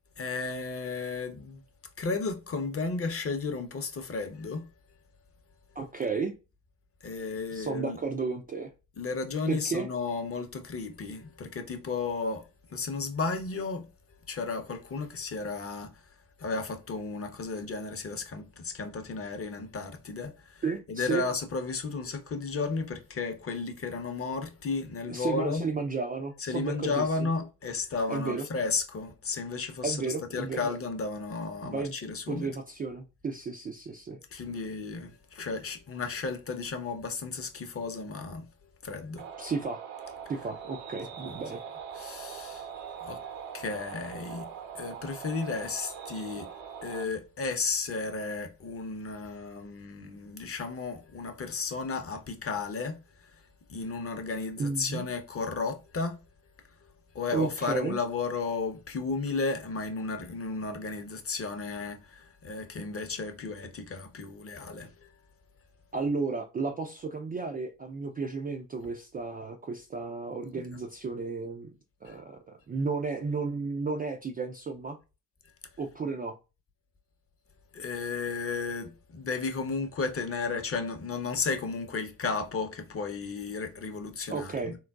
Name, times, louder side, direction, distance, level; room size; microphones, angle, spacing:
voice 1, 0.2-1.6 2.0-4.7 7.0-8.0 9.0-12.4 12.7-13.8 14.3-15.9 16.4-20.6 20.9-25.6 26.4-32.5 34.3-38.4 38.8-39.2 41.9-42.6 43.0-43.2 43.5-44.5 44.7-46.5 46.8-53.3 53.7-56.2 57.1-64.9 72.1-72.2 77.7-84.8, left 4 dB, 30° left, 0.7 m, -33 dB
voice 2, 5.8-6.3 7.5-8.7 9.5-9.9 20.6-21.2 25.1-27.3 28.1-28.5 29.8-30.6 31.6-31.9 32.3-34.2 39.4-39.8 40.3-41.6 54.6-55.1 57.3-58.0 65.9-71.7 72.0-75.0 75.8-76.4 84.3-84.7, right 4 dB, 20° right, 0.4 m, -33 dB
sound 1, 39.2-47.1, right 7 dB, 65° right, 0.8 m, -42 dB
3.9 x 2.1 x 2.3 m
hypercardioid pair, 55°, 47 cm